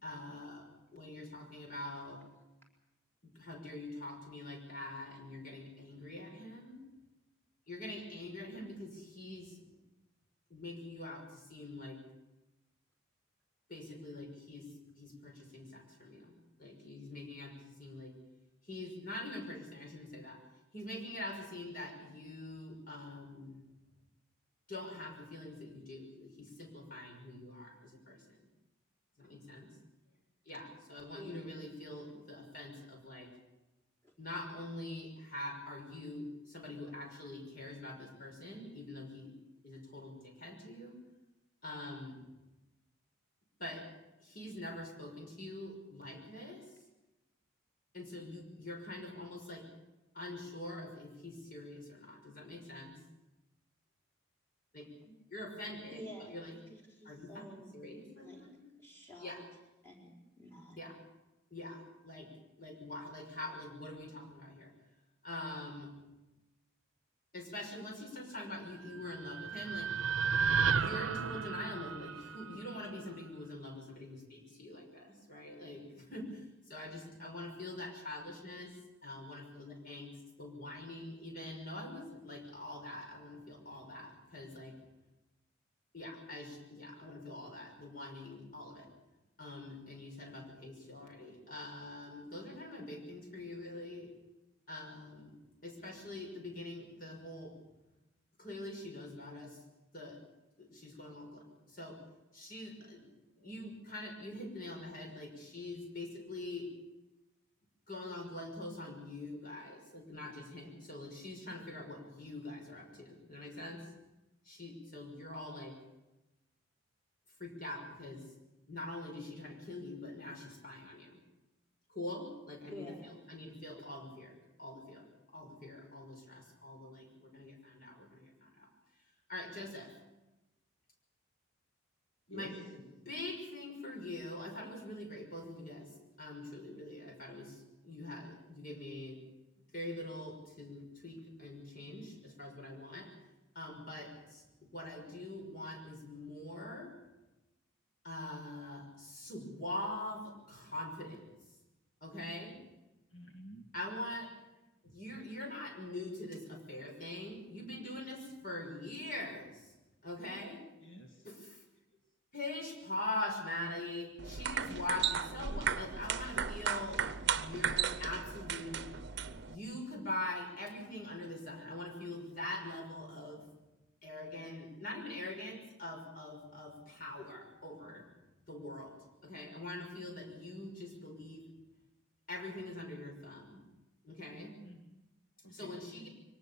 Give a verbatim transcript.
uh, when you're talking about how dare you talk to me like that, and you're getting angry at him. You're getting angry at him because he's making you out to seem like basically like he's he's purchasing sex from you. Like he's making it out to seem like he's not even purchasing, I shouldn't say that. He's making it out to seem that you um, don't have the feelings that you do. Like he's simplifying who you are as a person. Does that make sense? Yeah, so I want you to really feel the offense of like, not only have, are you somebody who actually cares about this person, even though he is a total dickhead to you, um, but he's never spoken to you like this, and so you, you're kind of almost like unsure of if he's serious or not. Does that make sense? Like, you're offended, yeah, but you're like, are you so, serious? Like, shocked yeah. and not. Yeah, yeah, like, like, why, like, how, like, what are we talking about here? Um, especially once he starts talking about you, you were in love with him, like, you're in total denial mode. Like, who, you don't want to be somebody who was in love with somebody who speaks to you like this, right? Like, so I just, I want to feel that childishness, and I want to feel the angst, the whining, even. No, I wasn't like all that. I want to feel all that, because, like, yeah, I should, yeah, I want to feel all that, the whining, all of it. Um, and you said about the pastry already. Um, those are kind of my big things for you, really. Um, especially at the beginning, the whole, clearly she knows about us, the, she's going on. So she, you kind of, you hit the nail on the head, like she's basically going on Glenn Close on you guys, like not just him. So like she's trying to figure out what you guys are up to. Does that make sense? She, so you're all like freaked out because not only did she try to kill you, but now she's spying on you. Cool? Like I need yeah. to feel, I need to feel all the fear, all the fear, all the fear, all the stress, all the like, we're gonna get found out, we're gonna get found out. All right, Joseph. My big thing for you, I thought it was really great, both of you guys. Um, truly, really, I thought it was, you had, you gave me very little to tweak and change as far as what I want. Um, but what I do want is more uh, suave confidence, okay? Mm-hmm. I want, you're, you're not new to this affair thing. You've been doing this for years, okay? Yes. Pish posh, Maddie. She just watches so well. Like, I want to feel your absolute, you could buy everything under the sun. I want to feel that level of arrogance, not even arrogance, of, of, of power over the world, okay? I want to feel that you just believe everything is under your thumb, okay? So when she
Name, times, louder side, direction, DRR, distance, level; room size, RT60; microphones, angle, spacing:
voice 1, 0.0-2.2 3.2-6.8 7.7-9.6 10.5-12.0 13.7-18.1 18.6-20.4 20.7-23.6 24.7-28.5 29.2-29.7 30.4-33.3 34.2-39.3 39.6-41.0 41.6-42.2 43.6-43.9 44.2-46.7 47.9-49.7 50.1-53.0 54.7-56.5 57.0-58.7 59.2-59.4 60.7-60.9 61.5-62.3 62.6-64.7 65.2-65.9 67.3-69.9 70.6-78.8 79.0-80.1 80.4-84.8 85.9-88.9 89.4-94.1 94.7-97.6 98.4-99.6 99.9-100.2 100.6-102.0 102.3-103.1 103.4-106.7 107.9-113.9 114.4-115.7 117.4-118.2 118.7-121.2 121.9-128.7 129.3-129.9 132.3-135.9 136.2-139.2 139.6-143.1 143.5-146.9 148.0-151.3 152.0-152.6 153.7-154.3 154.8-159.7 160.0-160.6 161.2-161.6 162.3-168.8 169.5-173.5 174.0-178.1 178.5-181.5 182.3-183.6 184.0-184.5 185.5-186.1, left 1 dB, 45° left, 2 dB, 5.9 m, -44 dB
voice 2, 31.1-31.6 34.0-34.1 55.9-56.3 56.7-57.7 58.2-58.5 58.8-59.3 59.8-60.9 122.6-123.2, equal, 10° left, -1 dB, 4.5 m, -51 dB
sound 1, 68.9-73.1, right 6 dB, 90° right, 0.7 m, -33 dB
voice 3, 153.1-153.7 160.8-161.3 184.6-185.0 185.4-185.8, equal, 70° left, 3 dB, 2.0 m, -51 dB
sound 2, 164.2-169.6, right 7 dB, 55° right, 0.8 m, -35 dB
23.5 x 19.0 x 7.2 m, 0.99 s
head